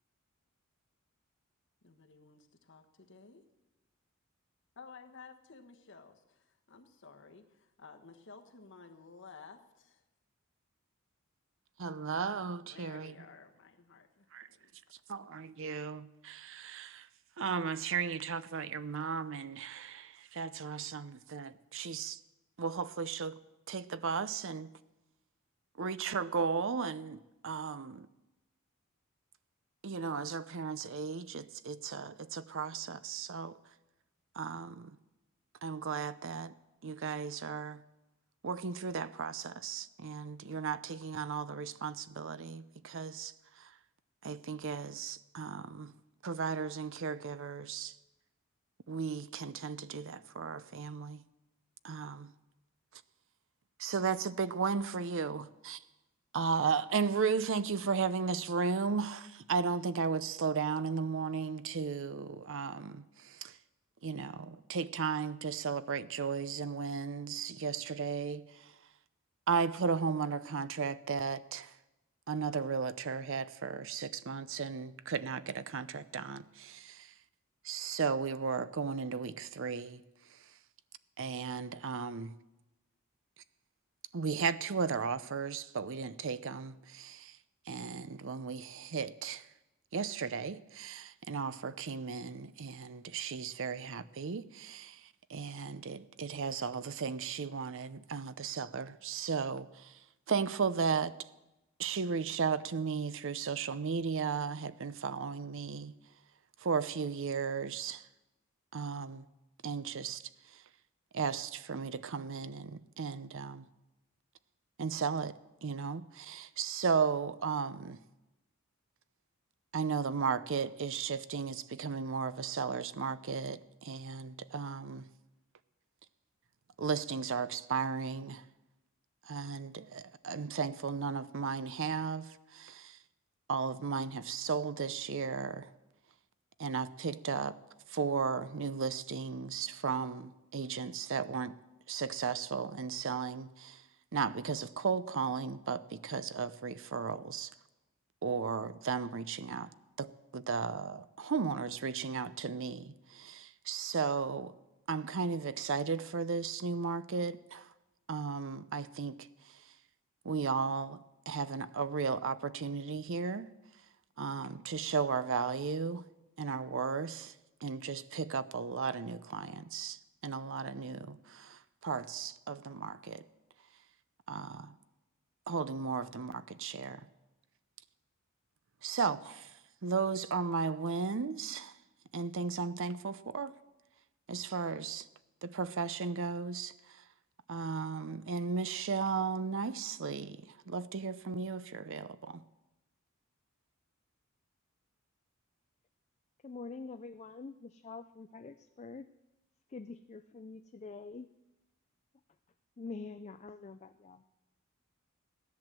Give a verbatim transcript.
Nobody wants to talk today? Oh, I have two Michelles. I'm sorry. Uh, Michelle to my left. Hello, Terry. How are you? Um, I was hearing you talk about your mom, and that's awesome that she's, well, hopefully she'll take the bus and reach her goal. And, um, you know, as our parents age, it's, it's a, it's a process. So, um, I'm glad that you guys are working through that process and you're not taking on all the responsibility, because I think as, um, providers and caregivers, we can tend to do that for our family. Um, so that's a big win for you. Uh, and Rue, thank you for having this room. I don't think I would slow down in the morning to, um, you know, take time to celebrate joys and wins. Yesterday, I put a home under contract that another realtor had for six months and could not get a contract on. So we were going into week three. And um, we had two other offers, but we didn't take them. And when we hit yesterday, an offer came in, and she's very happy. And it, it has all the things she wanted, uh, the seller. So thankful that she reached out to me through social media, had been following me for a few years, um, and just asked for me to come in and and um, and sell it, you know. So um, I know the market is shifting; it's becoming more of a seller's market, and um, listings are expiring. And I'm thankful none of mine have. All of mine have sold this year, and I've picked up four new listings from agents that weren't successful in selling, not because of cold calling, but because of referrals or them reaching out, the, the homeowners reaching out to me. So I'm kind of excited for this new market. Um, I think we all have an, a real opportunity here um, to show our value and our worth and just pick up a lot of new clients and a lot of new parts of the market, uh, holding more of the market share. So those are my wins and things I'm thankful for as far as the profession goes. Um, and Michelle Nicely, love to hear from you if you're available. Good morning, everyone. Michelle from Fredericksburg. It's good to hear from you today. Man, y'all, I don't know about y'all.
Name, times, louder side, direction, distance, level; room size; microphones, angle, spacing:
voice 1, 1.8-3.5 4.8-10.0 12.6-14.7, left 4 dB, 60° left, 1.3 m, -54 dB
voice 2, 11.8-13.2 14.3-14.5 15.1-17.1 17.4-22.2 22.6-23.4 23.7-24.7 25.8-28.1 29.8-33.6 34.3-35.0 35.6-36.5 36.8-37.8 38.4-43.7 44.2-45.9 46.2-48.0 48.9-51.2 51.8-52.3 53.8-55.8 56.3-63.6 64.0-68.7 69.5-71.8 72.3-77.1 77.6-80.0 80.3-80.4 81.2-82.3 84.1-87.4 87.7-89.5 89.9-100.0 100.3-101.1 101.8-105.9 106.6-108.1 108.7-109.3 109.6-110.6 111.1-113.7 114.8-115.3 115.6-118.0 119.7-125.1 126.8-128.4 129.2-133.0 133.5-135.7 136.6-137.6 137.9-141.6 141.9-143.8 144.1-147.5 148.2-149.7 150.0-154.5 154.9-157.7 158.1-159.6 160.2-163.5 164.2-166.0 166.4-167.3 167.6-173.2 174.3-174.8 175.5-177.1 178.8-179.5 179.8-181.8 182.1-183.5 184.3-185.1 185.4-187.0 187.5-192.4, right 5 dB, 65° right, 0.6 m, -35 dB
voice 3, 196.4-199.1 199.7-201.3 202.8-204.2, left 4 dB, 30° left, 0.4 m, -46 dB
16.0 x 11.0 x 7.5 m
head